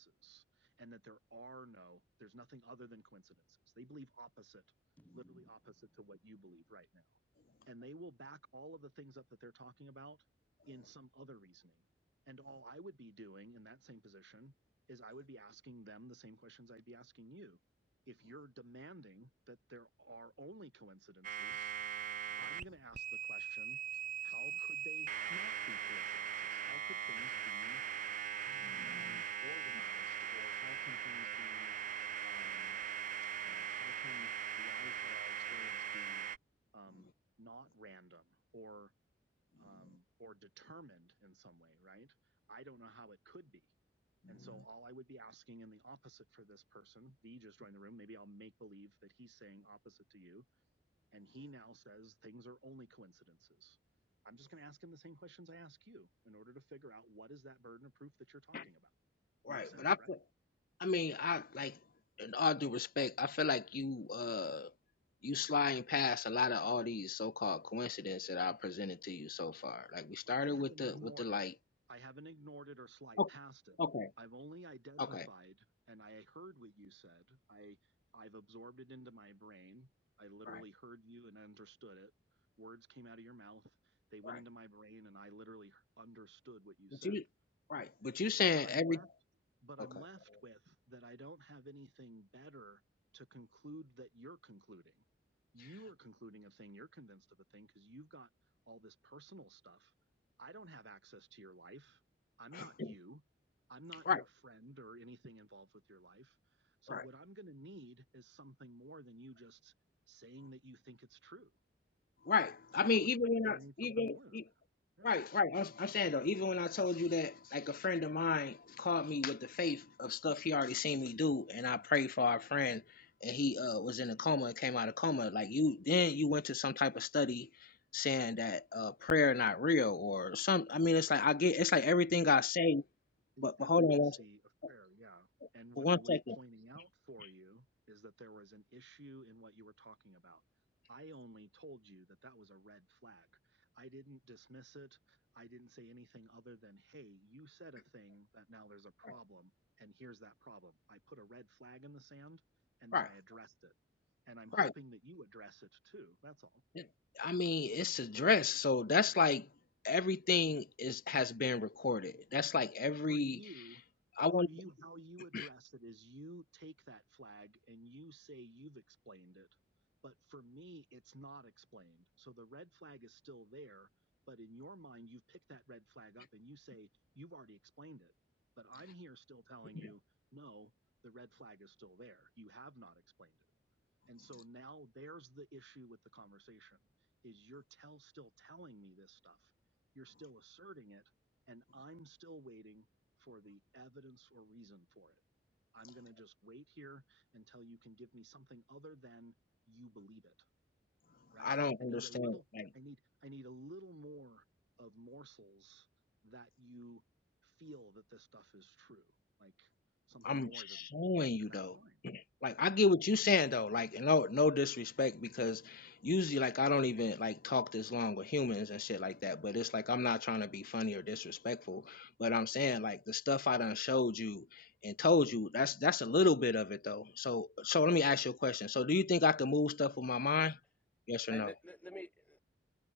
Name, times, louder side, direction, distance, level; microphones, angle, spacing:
voice 1, 0.0-3.4 3.8-4.6 5.1-7.0 7.7-10.2 10.7-11.8 12.3-14.5 14.9-17.6 18.1-21.7 22.4-23.8 24.2-27.8 28.8-31.8 32.2-32.8 33.4-36.3 36.7-37.1 37.4-38.9 39.6-42.1 42.5-43.6 44.3-50.5 51.1-53.8 54.2-58.9 59.5-60.1 70.3-71.4 71.9-73.8 74.2-77.8 78.1-79.9 80.2-82.1 82.6-83.7 84.1-87.2 88.4-89.1 89.6-92.8 93.1-95.0 95.5-98.3 98.7-99.9 100.4-102.0 102.4-103.2 103.7-106.4 106.6-109.7 110.1-111.5 112.8-114.4 115.0-115.1 132.1-132.5 133.4-134.4 134.7-135.3 135.5-140.4 140.9-149.5 149.8-152.4 152.8-153.7 154.3-156.6 163.1-163.8 164.4-169.5 170.0-173.9 174.3-176.9 177.2-178.1 178.6-180.0 180.3-180.7 181.0-183.4 184.1-186.8 187.2-189.5 189.9-191.0 191.5-192.9 193.2-195.2 195.7-199.3 199.7-200.3 201.3-201.5 201.8-202.5 202.7-204.4 204.8-205.9 206.2-207.0 207.4-209.7 210.1-211.0 211.4-212.0 212.6-212.7, right 2 dB, 85° right, 5.7 m, -54 dB
voice 2, 5.0-5.4 231.3-232.4, left 1 dB, 10° left, 3.1 m, -50 dB
sound 1, 21.2-22.6 22.9-36.4, right 9 dB, 45° right, 0.7 m, -40 dB
voice 3, 28.6-29.1 44.3-44.4 58.5-58.6 59.4-60.2 60.8-61.8 62.2-64.7 65.2-71.5 73.2-73.3 73.8-74.1 75.0-75.2 80.5-80.6 84.3-84.4 87.0-87.2 87.7-89.0 102.5-102.9 104.1-104.2 106.9-107.0 112.3-114.4 115.0-122.8 123.2-127.5 127.9-132.8 133.4-134.2 135.8-136.4 152.9-153.1 154.5-154.7 156.8-156.9 157.2-159.5 159.8-163.4 164.2-164.5 165.3-165.4 201.4-202.6 210.2-211.7 212.0-230.6 231.1-231.5, left 4 dB, 55° left, 0.8 m, -33 dB
head